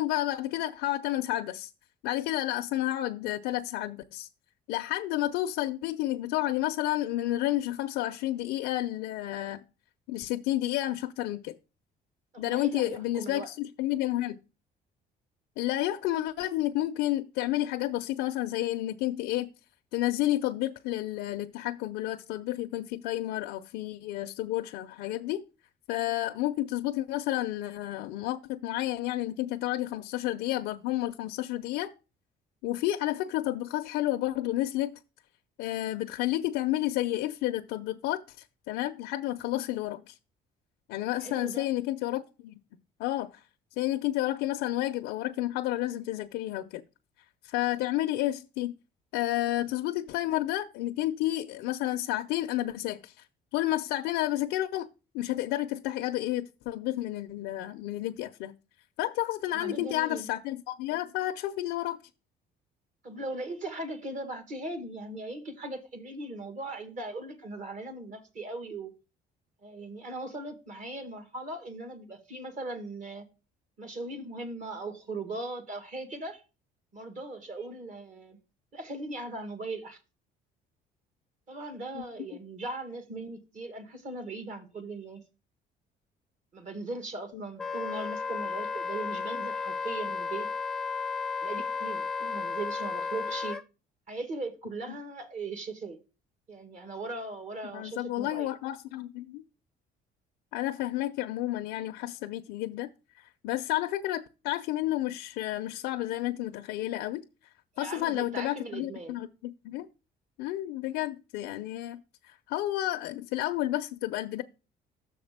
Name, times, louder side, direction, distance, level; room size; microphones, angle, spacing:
voice 1, 0.0-1.7 2.0-4.3 4.7-9.6 10.1-11.5 12.4-14.4 15.6-19.5 19.9-25.4 25.9-31.9 32.6-35.0 35.6-40.2 40.9-42.6 43.0-43.3 43.8-46.8 47.4-48.7 49.1-53.1 53.5-54.9 55.1-58.5 59.0-62.0 81.9-82.0 87.3-87.4 94.9-95.0 97.7-99.4 100.5-102.9 103.2-107.2 107.8-109.9 110.4-112.0 112.3-114.4, left 15 dB, 90° left, 0.5 m, -31 dB
voice 2, 12.3-13.5 41.2-41.7 59.5-60.3 63.0-68.9 69.6-73.3 73.8-76.4 76.9-78.4 78.7-80.0 81.5-85.2 86.5-90.5 91.4-93.6 94.1-96.0 96.5-98.5 107.8-109.2, right 2 dB, 45° right, 1.8 m, -39 dB
Wind instrument woodwind instrument, 87.6-93.6, left 4 dB, 5° left, 0.5 m, -33 dB
6.6 x 4.2 x 6.5 m
cardioid pair, 110°, 17 cm